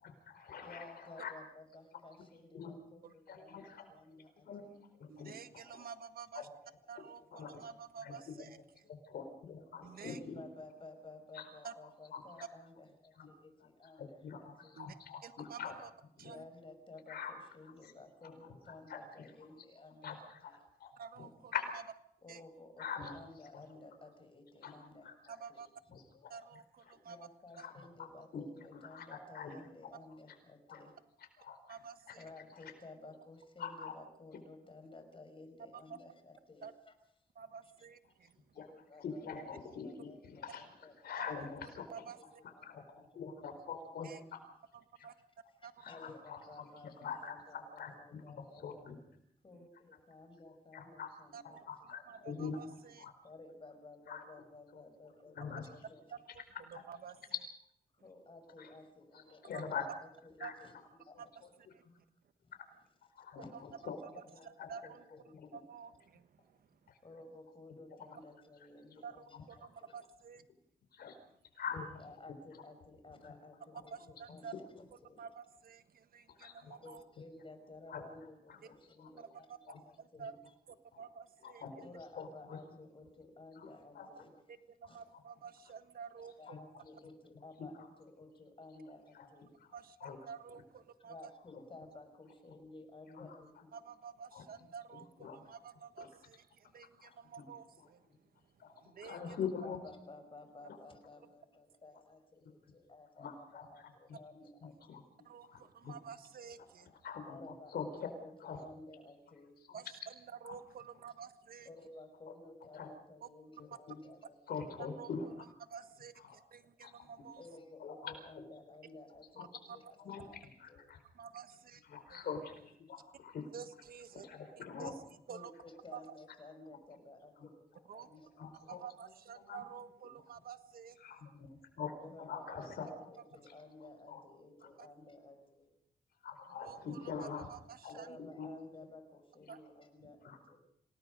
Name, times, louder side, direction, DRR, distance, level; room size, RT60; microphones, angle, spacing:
voice 1, 0.0-1.3 2.5-2.7 3.3-3.9 4.5-4.6 5.0-5.3 5.7-5.9 7.0-7.1 7.3-7.6 8.0-8.4 8.8-10.4 11.3-11.5 12.1-12.2 13.2-13.3 14.0-15.7 16.2-16.3 17.1-17.3 18.7-19.0 20.0-20.5 20.8-20.9 21.2-21.7 22.8-23.1 23.5-23.6 24.6-24.8 25.0-25.4 27.6-27.7 28.3-28.4 28.9-29.1 29.3-29.5 30.7-30.8 31.4-31.6 32.1-32.2 33.6-33.9 38.5-38.6 39.0-40.6 41.0-41.9 42.6-44.4 45.0-45.1 45.8-46.6 47.0-49.0 50.7-51.1 51.7-52.6 53.0-53.1 54.1-54.2 55.4-55.7 56.7-56.8 58.6-58.7 59.1-59.8 60.4-60.5 61.8-61.9 62.5-62.6 63.2-64.0 64.6-64.7 70.9-71.2 71.5-71.8 76.3-76.8 77.9-78.0 78.5-78.6 79.0-79.1 79.7-79.8 80.9-81.0 81.4-81.8 82.2-82.6 83.6-83.7 83.9-84.1 86.5-86.6 87.6-87.7 89.1-89.3 90.0-90.2 91.5-91.6 93.2-93.3 94.3-94.4 95.2-95.4 96.0-96.1 97.0-97.4 98.6-99.8 103.2-103.7 104.1-104.2 104.9-105.0 105.5-106.0 107.0-107.4 107.7-108.1 108.4-108.6 110.4-110.5 112.7-112.9 114.5-115.3 116.3-116.4 116.8-116.9 117.8-118.1 119.4-119.5 120.0-121.0 121.9-123.5 124.2-124.9 128.4-128.8 129.4-129.6 131.0-132.9 134.1-134.2 136.2-137.5 137.8-138.5 140.2-140.4, left 6 dB, 85° left, 6 dB, 4.7 m, -44 dB
voice 2, 0.6-4.7 10.0-14.8 16.2-20.6 22.2-25.6 27.0-30.9 32.2-37.0 37.6-37.7 38.5-41.0 42.2-44.1 45.6-49.0 49.4-51.6 53.2-56.1 58.0-60.7 61.1-61.3 62.4-62.6 63.2-63.5 64.2-65.5 67.0-69.9 71.7-75.2 76.8-80.4 81.8-84.4 84.9-85.0 86.4-89.5 91.1-93.7 99.3-105.1 107.3-109.5 111.6-114.7 117.4-120.4 120.7-120.9 124.2-124.3 125.3-128.8 132.0-135.7 137.9-140.6, left 2 dB, 35° left, 7 dB, 5.6 m, -55 dB
voice 3, 5.1-6.5 6.9-8.6 9.8-10.2 11.6-11.7 14.7-14.9 15.2-15.9 16.2-16.4 21.0-21.8 22.3-22.4 25.3-25.7 26.3-27.2 27.6-27.7 31.7-32.2 35.7-35.8 36.6-36.7 37.4-38.3 40.5-40.6 41.2-41.5 41.9-42.4 44.0-44.2 45.0-45.1 45.6-45.8 49.5-49.7 51.3-51.6 52.1-53.1 56.3-57.2 59.5-59.6 60.4-60.5 61.2-61.3 61.7-61.8 63.5-63.6 64.1-65.0 65.5-66.7 69.0-69.2 69.5-70.4 73.9-74.5 75.2-77.0 79.2-79.6 80.0-80.3 81.0-81.9 84.5-86.3 89.7-91.3 93.7-98.0 98.8-99.4 105.2-106.9 109.7-110.0 110.3-111.7 113.2-113.3 115.0-115.1 115.7-117.4 119.7-119.8 121.1-121.8 122.1-122.2 123.5-124.2 124.6-125.5 125.9-126.0 127.9-128.1 128.7-131.2 134.8-134.9 136.5-138.1 139.5-139.6, right 7 dB, 70° right, 11 dB, 1.4 m, -50 dB
27.5 x 19.0 x 5.3 m, 0.71 s
cardioid pair, 90°, 16 cm